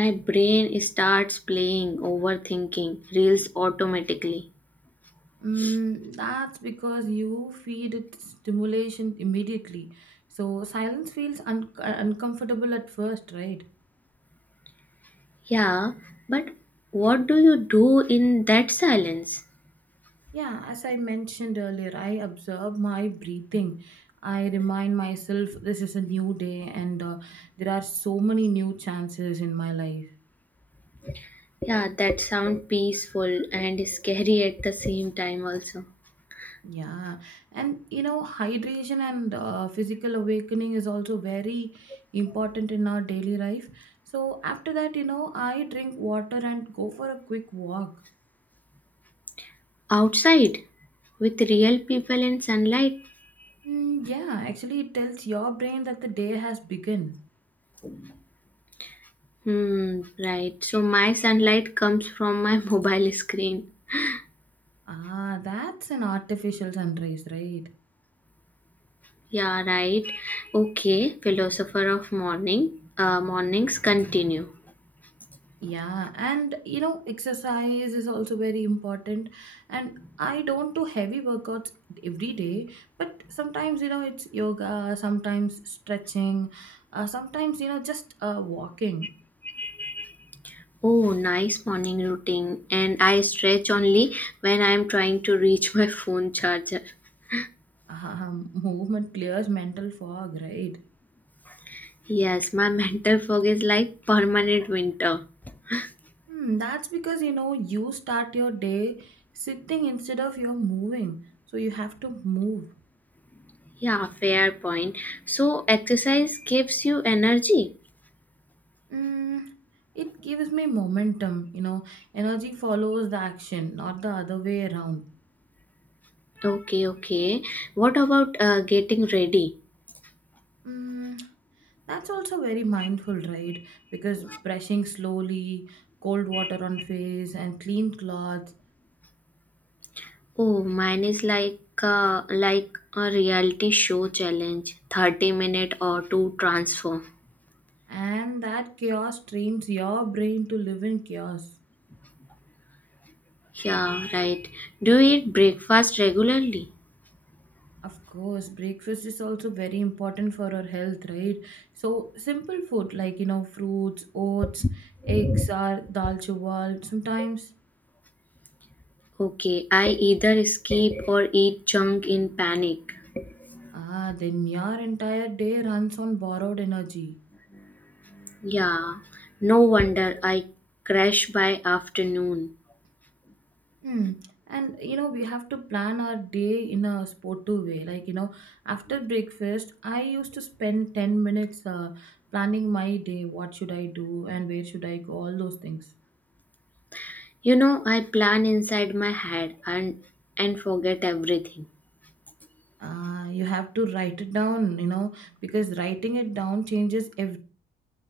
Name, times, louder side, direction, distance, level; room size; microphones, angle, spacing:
voice 1, 0.0-4.4 5.6-5.8 15.5-16.5 16.9-19.4 31.0-31.3 31.6-35.9 36.3-36.6 49.4-49.5 49.9-50.6 51.2-53.0 57.8-58.1 58.8-58.9 59.5-63.6 63.9-64.2 69.3-74.5 89.4-90.1 90.4-96.9 97.3-97.5 101.5-105.2 105.7-105.9 113.8-117.7 126.4-129.5 136.3-136.5 140.0-140.1 140.4-141.5 141.8-142.7 142.9-147.1 153.5-156.7 165.0-165.5 167.2-167.3 169.2-173.7 177.5-177.6 178.1-180.4 180.9-182.5 196.9-200.0 200.4-201.7, left 1 dB, 10° left, 0.5 m, -23 dB
voice 2, 5.4-13.6 20.3-30.0 36.6-47.9 53.6-57.1 64.9-67.6 75.6-79.9 80.2-81.6 82.0-83.1 83.4-89.1 97.9-100.7 106.3-111.2 111.5-112.7 118.9-119.5 119.9-125.0 130.6-131.3 131.9-138.4 147.9-151.4 157.8-167.5 173.7-177.1 183.8-184.2 184.5-195.8 202.8-207.4, right 4 dB, 75° right, 1.5 m, -29 dB
9.6 x 3.3 x 6.6 m
cardioid pair, 90°, 20 cm